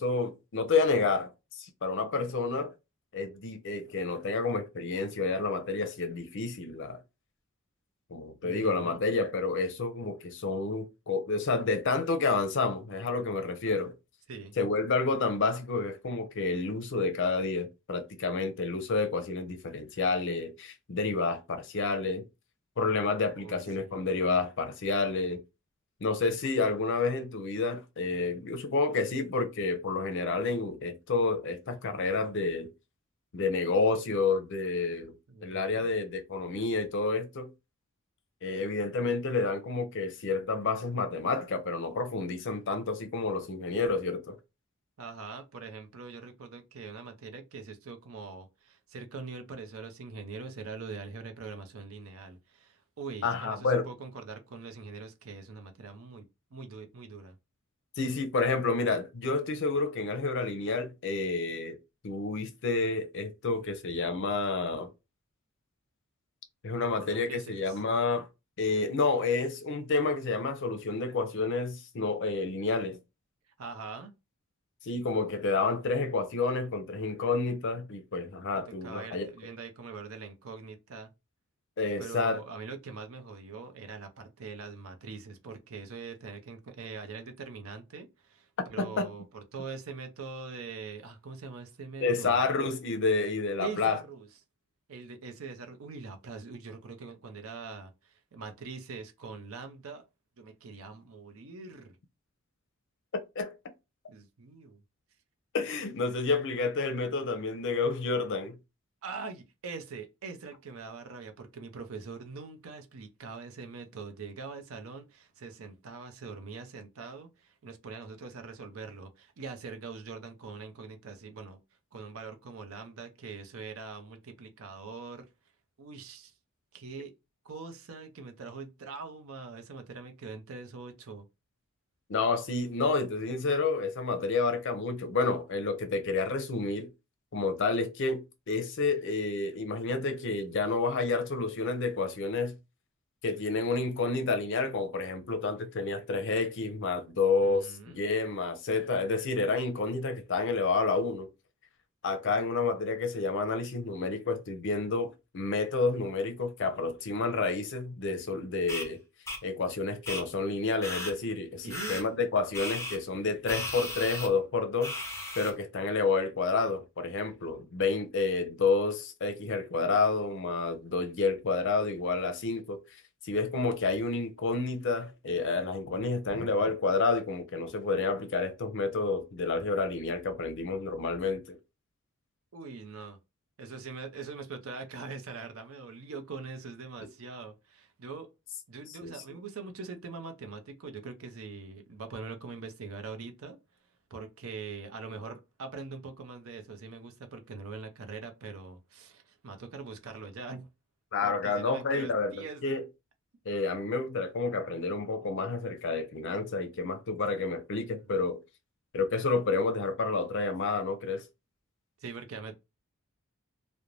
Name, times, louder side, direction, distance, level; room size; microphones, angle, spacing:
voice 1, 0.0-2.7 3.1-7.0 8.1-13.9 14.6-22.2 22.8-25.4 26.0-32.7 33.3-35.1 35.4-37.5 38.4-44.4 53.2-53.9 58.0-61.8 62.0-64.9 66.6-68.3 68.6-73.0 74.8-79.3 81.8-82.4 88.8-89.1 92.0-94.0 103.1-103.5 105.5-108.6 132.1-136.9 137.3-142.5 143.2-151.3 152.0-159.0 159.4-164.9 165.4-172.8 173.2-181.6 189.0-189.1 201.1-202.8 203.5-208.4 208.9-211.2, left 3 dB, 60° left, 0.5 m, -29 dB
voice 2, 8.4-9.0 14.3-14.6 23.3-24.1 35.3-35.9 45.0-56.2 56.5-57.3 67.0-67.8 73.6-74.1 78.5-81.1 82.0-92.4 93.6-94.3 94.9-100.0 100.4-101.9 104.1-104.8 109.0-121.6 121.9-125.3 125.8-126.3 126.7-127.1 127.4-131.3 147.4-148.0 161.6-162.1 182.5-183.2 183.6-188.3 188.7-193.6 194.1-200.7 201.2-202.8 208.0-208.2 212.0-212.5, right 4 dB, 75° right, 0.6 m, -43 dB
sound 1, 158.7-158.9 159.3-159.4 160.1-160.2 160.8-161.1 161.7-162.0 162.5-163.0 163.5-164.3 164.8-165.5, left 2 dB, 15° left, 0.7 m, -35 dB
2.5 x 2.1 x 3.0 m
head